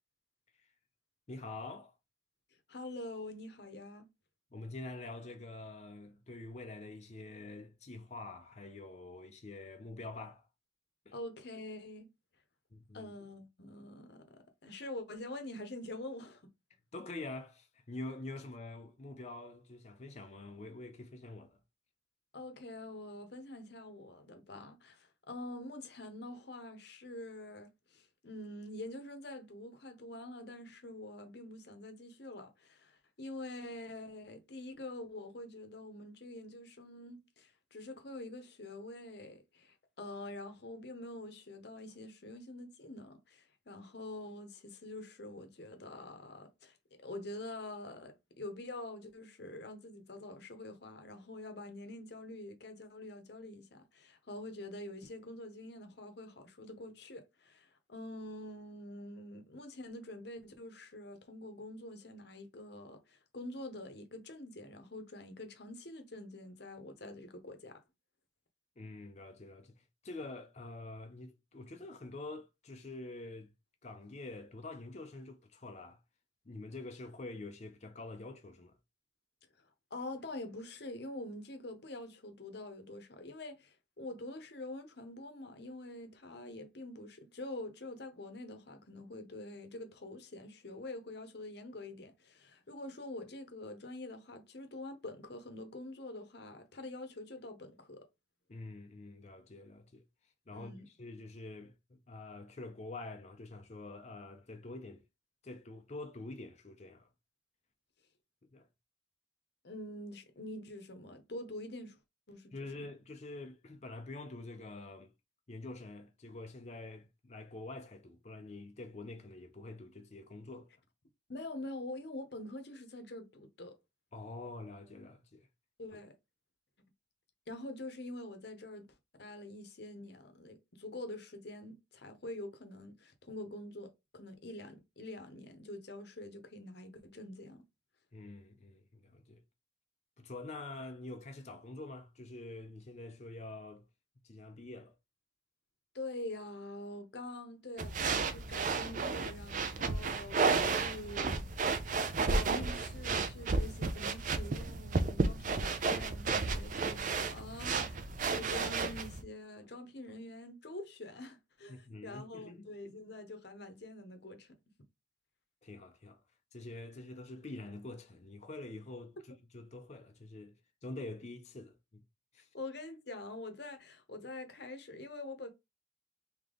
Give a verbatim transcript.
你好，Hello，你好呀。我们今天聊这个对于未来的一些计划，还有一些目标吧。OK，嗯哼，嗯、呃，是我我先问你，还是你先问我？都可以啊。你有你有什么目标，就是想分享吗？我也我也可以分享我的。OK，我分享一下我的吧。嗯、目前的话是，嗯，研究生在读，快读完了，但是我并不想再继续了，因为第一个我会觉得我们这个研究生只是空有一个学位，呃，然后并没有学到一些实用性的技能。然后其次就是我觉得。我觉得有必要就是让自己早早社会化，然后要把年龄焦虑该焦虑要焦虑一下，我会觉得有一些工作经验的话会好说得过去。嗯，目前的准备就是通过工作先拿一个工作的一个证件，然后转一个长期的证件，在我在的这个国家。嗯，了解了解。这个呃，你我觉得很多就是港业读到研究生就不错啦。你们这个是会有些比较高的要求是吗？哦，倒也不是，因为我们这个不要求读到有多少，因为我读的是人文传播嘛，因为它也并不是只有只有在国内的话，可能会对这个头衔学位会要求的严格一点。如果说我这个专业的话，其实读完本科很多工作的话，它的要求就到本科。嗯嗯，了解了解。然后你嗯。是就是呃去了国外，然后就想说呃再多一点，再读多读一点书这样。嗯，是你指什么？多读一点书是指什么？就是就是本来不用读这个研究生，结果现在来国外才读，不然你在国内可能也不会读，就直接工作了。没有没有，我因为我本科就是在这儿读的。哦，了解了解。对。然后就是因为我在这儿待了一些年了，足够的时间才会有可能通过工作，可能一两一两年就交税就可以拿一个证件了。嗯嗯，了解，不错。那你有开始找工作吗？就是你现在说要即将毕业了。对呀，我刚对啊，刚开始找工作，然后去呃面试，去学习怎么使用我的好电，还有怎么去跟那些招聘人员周旋，嗯然后哼，对，现在就还蛮艰难的过程。挺好，挺好，这些这些都是必然的过程，你会了以后就就都会了，就是总得有第一次的。嗯我跟你讲，我在我在开始，因为我本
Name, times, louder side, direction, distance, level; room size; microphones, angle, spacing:
voice 1, 1.3-1.9 4.5-10.5 11.1-11.2 12.7-13.1 16.9-21.6 68.8-73.5 73.8-76.0 76.5-78.8 98.5-100.0 100.5-105.0 105.4-107.1 108.5-108.7 112.5-115.1 115.5-120.7 124.1-125.5 138.1-139.4 140.2-143.8 144.2-144.9 161.7-162.7 165.6-166.2 166.5-169.2 169.5-170.6 170.8-172.0 172.3-172.5, left 2 dB, 35° left, 0.5 m, -46 dB
voice 2, 2.7-4.1 11.1-12.1 12.9-16.4 22.3-67.8 79.9-98.1 100.5-100.9 109.6-112.0 112.3-112.9 121.3-123.8 125.8-126.1 127.5-128.9 129.2-137.6 145.9-151.9 152.3-164.5 172.5-175.5, left 2 dB, 55° left, 0.8 m, -46 dB
sound 1, 147.8-159.2, right 4 dB, 40° right, 0.4 m, -33 dB
3.8 x 2.9 x 3.4 m
head